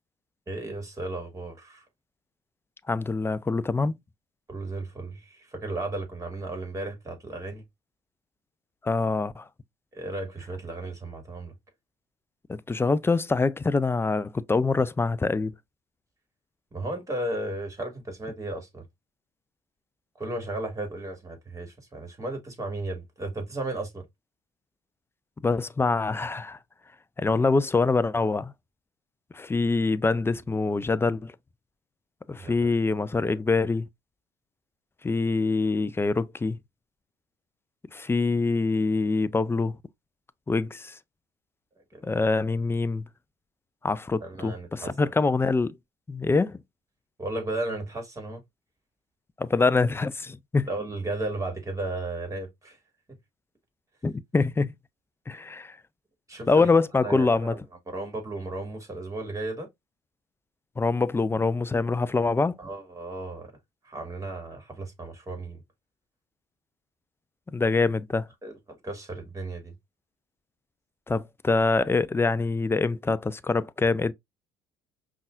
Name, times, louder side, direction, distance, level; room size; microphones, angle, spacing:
voice 1, 0.5-1.9 4.5-7.6 9.9-11.5 16.7-18.9 20.2-24.1 32.3-32.7 33.3-33.4 41.9-42.3 44.2-44.9 47.2-48.4 50.7-52.8 55.3-55.4 56.3-57.6 57.9-59.7 62.6-63.5 63.8-65.6 68.4-68.5 68.8-69.7, right 2 dB, 20° right, 2.1 m, -35 dB
voice 2, 2.9-3.9 8.8-9.4 12.5-15.5 25.4-26.6 27.2-28.5 29.3-31.3 32.3-33.9 35.0-36.6 37.9-39.8 40.5-41.0 42.0-43.0 43.8-45.8 46.1-46.6 49.4-50.7 54.0-54.7 55.3-55.8 56.5-57.5 60.8-62.6 67.5-68.3 71.1-74.1, left 3 dB, 15° left, 0.4 m, -25 dB
5.4 x 2.4 x 2.4 m
hypercardioid pair, 60°, 15 cm